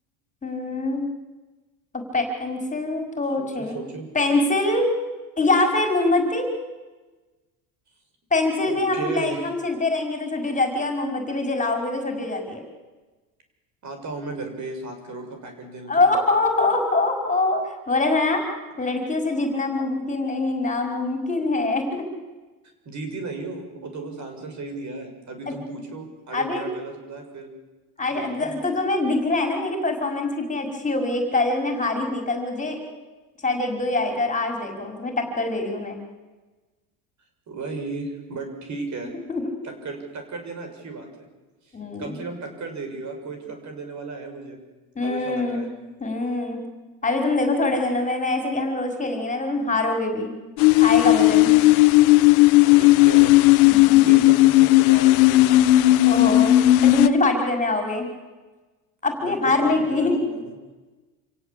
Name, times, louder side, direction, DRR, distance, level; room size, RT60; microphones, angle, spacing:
voice 1, 0.4-1.1 1.9-3.9 4.1-4.9 5.4-6.5 8.3-12.6 15.9-18.4 18.8-22.1 25.5-25.6 26.3-26.7 28.0-32.8 33.4-36.0 39.3-39.4 41.7-42.2 45.0-45.7 46.0-46.6 47.0-50.4 50.8-51.6 53.6-54.3 56.1-56.6 56.8-58.1 59.0-60.1, left 2 dB, 15° left, 3 dB, 5.7 m, -24 dB
voice 2, 3.4-4.1 8.6-9.5 13.8-16.1 22.8-27.5 28.1-28.6 37.5-39.1 39.6-41.3 42.0-44.6 45.0-45.7 52.7-53.4 54.0-55.6 59.2-60.5, right 3 dB, 40° right, 5 dB, 6.8 m, -35 dB
sound 1, 50.6-57.1, left 17 dB, 85° left, 1.2 m, -15 dB
28.0 x 17.0 x 8.7 m, 1.2 s
supercardioid pair, 95°, 42 cm